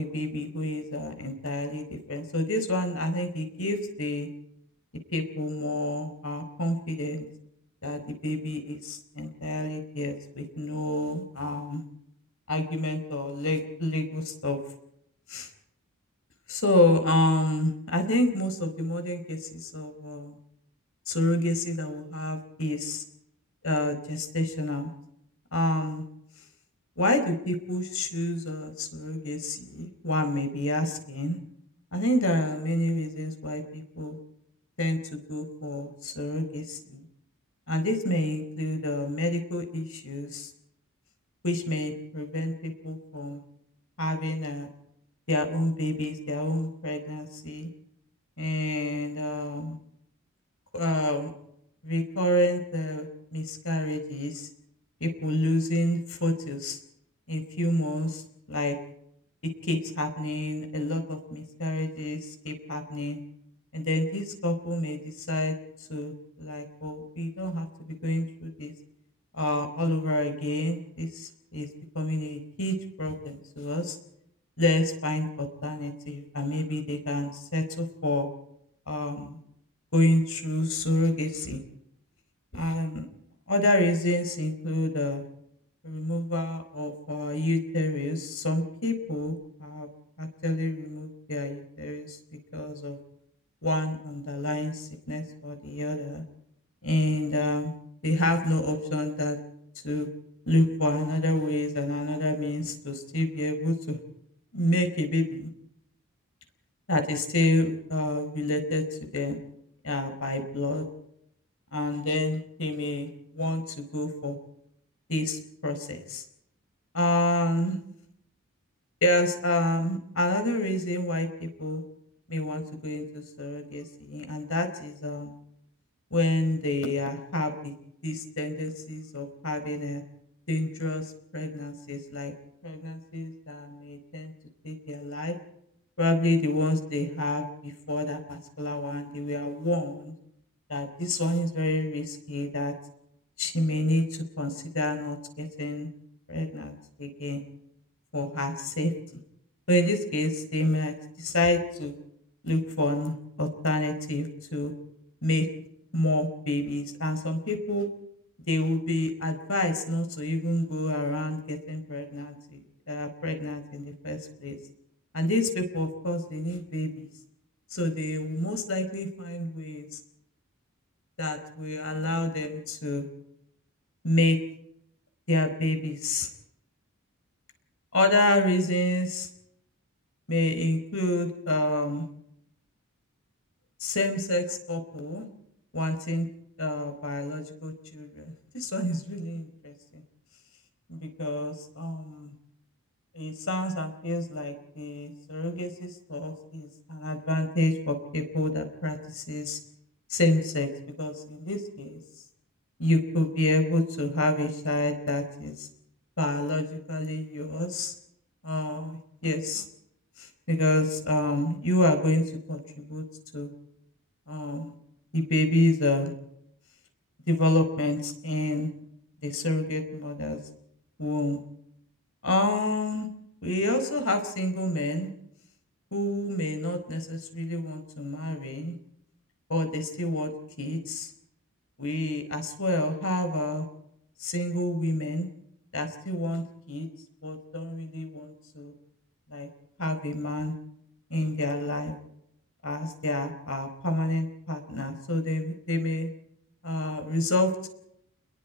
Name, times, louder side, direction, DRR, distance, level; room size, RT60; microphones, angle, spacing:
voice 1, 0.0-4.3 5.1-7.3 7.8-11.9 12.5-14.6 15.3-15.5 16.5-20.4 21.1-23.0 23.6-24.9 25.5-26.0 27.0-31.4 31.9-34.2 34.8-37.1 37.7-40.5 41.4-43.4 44.0-44.7 45.3-47.7 48.4-49.8 50.7-51.3 51.8-54.5 55.0-56.8 57.3-58.2 58.5-58.7 59.7-63.2 63.7-65.5 65.9-68.7 69.4-71.7 71.9-74.0 74.6-78.3 78.9-79.4 79.9-81.6 82.5-83.1 83.5-85.3 85.8-89.9 90.2-92.2 92.5-93.0 93.6-96.2 96.8-97.7 98.0-99.4 99.8-100.1 100.5-104.0 104.5-105.5 106.9-109.4 109.8-110.8 111.7-114.4 115.1-116.2 116.9-117.8 119.0-121.8 122.3-125.3 126.1-127.7 128.0-130.0 130.5-131.0 131.3-132.3 132.6-134.3 134.6-135.4 136.0-140.1 140.7-142.7 143.4-145.9 146.3-147.4 148.1-148.9 149.7-151.9 152.4-154.3 154.5-154.7 155.2-155.5 155.9-157.9 158.5-162.6 162.9-164.6 165.1-167.1 167.7-170.0 171.2-173.1 174.0-174.4 175.3-176.3 177.9-179.3 180.3-182.1 183.8-185.3 185.7-186.3 186.6-190.0 190.9-192.3 193.1-199.6 200.1-200.7 201.0-202.0 202.8-205.7 206.2-207.9 208.4-209.7 210.2-213.0 213.3-213.5 214.3-214.7 215.1-216.1 217.3-218.7 219.2-220.4 221.0-221.4 222.2-223.1 223.4-225.1 225.9-228.8 229.5-231.1 231.8-233.7 234.2-235.3 235.7-236.9 237.2-238.7 239.3-239.5 239.8-240.5 241.1-241.9 242.6-246.1 246.6-247.7, left 1 dB, 70° left, 8 dB, 4.6 m, -28 dB
29.5 x 22.0 x 4.7 m, 0.72 s
head